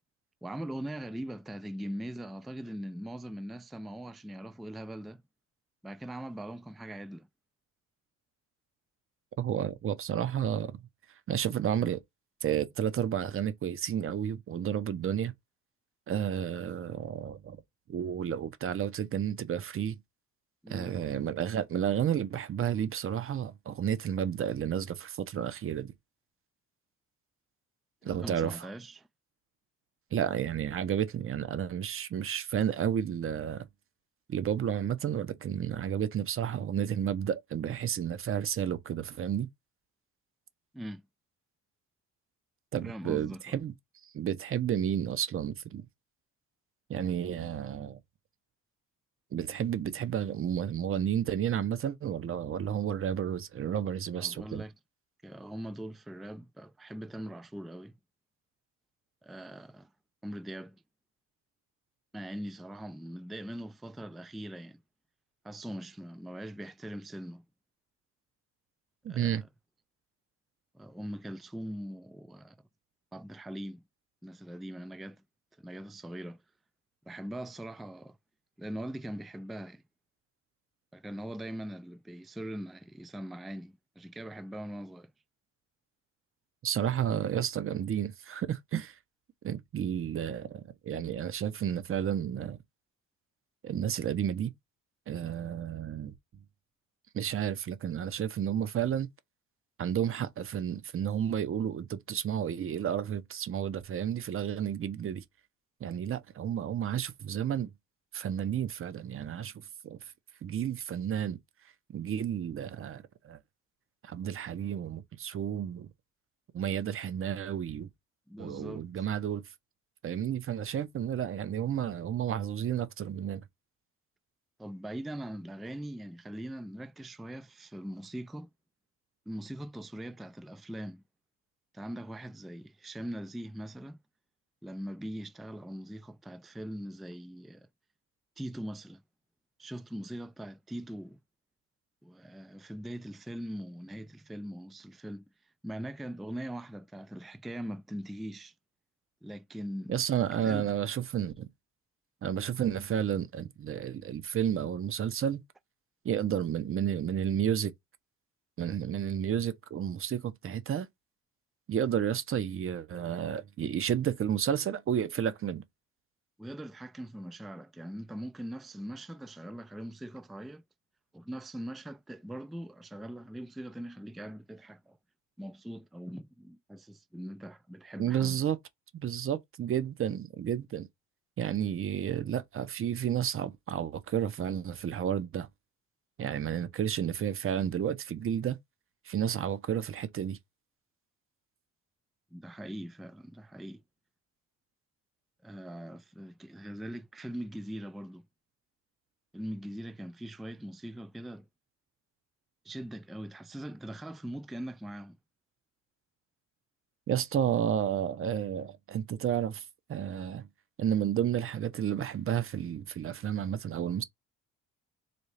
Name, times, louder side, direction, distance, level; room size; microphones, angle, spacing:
voice 1, 0.4-5.2 5.8-7.3 20.6-21.0 28.0-29.1 40.7-41.1 42.8-43.6 54.1-54.7 55.2-58.0 59.2-59.9 60.2-60.8 62.1-64.8 65.4-67.4 69.1-69.4 70.7-72.6 73.1-73.8 74.2-75.2 75.6-76.4 77.1-78.2 78.6-79.8 80.9-85.1 118.3-119.0 124.6-128.5 129.3-131.0 131.7-134.0 134.6-137.7 138.4-139.0 139.6-141.2 142.0-145.3 145.6-148.5 149.2-150.0 150.3-150.7 166.4-170.6 171.1-175.0 175.4-178.4 192.3-193.8 195.4-198.3 199.3-201.5 202.6-205.2, equal, ahead, 0.3 m, -41 dB
voice 2, 9.4-10.8 11.3-12.0 12.4-15.3 16.1-17.6 17.9-20.0 20.7-25.9 28.0-28.6 30.1-33.7 34.3-39.5 42.7-43.7 44.1-45.9 46.9-48.0 49.3-54.6 69.0-69.4 86.6-89.0 89.4-92.6 93.6-94.5 95.1-96.1 97.1-99.1 99.8-105.2 105.8-107.7 108.1-109.5 109.8-110.0 110.4-111.4 111.9-113.4 114.0-115.9 116.5-117.9 118.4-119.4 120.0-123.4 149.9-151.5 152.2-155.4 156.0-157.7 158.6-160.9 161.7-165.6 178.0-178.6 178.9-180.9 181.4-185.5 186.2-188.6 189.1-190.4 207.1-210.5 210.8-214.0, right 9 dB, 45° right, 0.7 m, -31 dB
4.1 x 2.3 x 3.2 m
cardioid pair, 90°, 30 cm